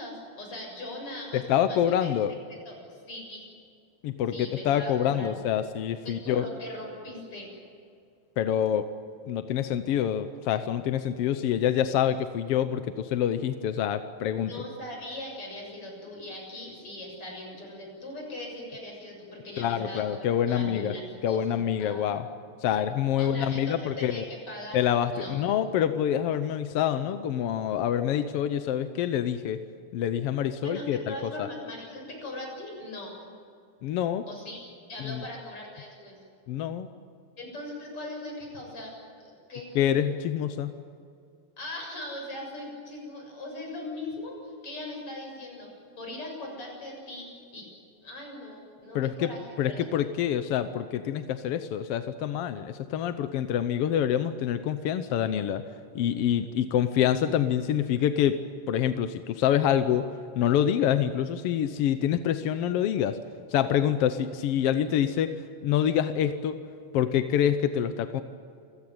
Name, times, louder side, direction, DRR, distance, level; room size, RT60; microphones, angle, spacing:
voice 1, 0.0-2.1 2.7-3.5 4.3-5.4 6.0-7.5 14.4-20.1 20.5-22.1 23.2-24.8 25.1-25.4 30.6-33.3 34.3-34.6 34.9-36.2 37.4-38.9 39.2-39.7 41.6-45.7 46.0-47.7 48.0-49.8, left 1 dB, 45° left, 0 dB, 8.1 m, -40 dB
voice 2, 1.3-2.3 4.0-6.5 8.4-8.9 9.3-14.5 19.6-20.9 21.2-22.3 22.6-24.2 24.7-29.6 29.9-31.5 33.8-34.2 35.0-35.2 36.5-36.9 39.7-40.7 48.9-49.3 49.6-55.6 55.9-58.4 58.7-63.2 63.5-66.6 66.9-68.2, left 10 dB, 65° left, 10 dB, 1.5 m, -26 dB
28.5 x 17.0 x 9.3 m, 2.4 s
omnidirectional pair, 3.5 m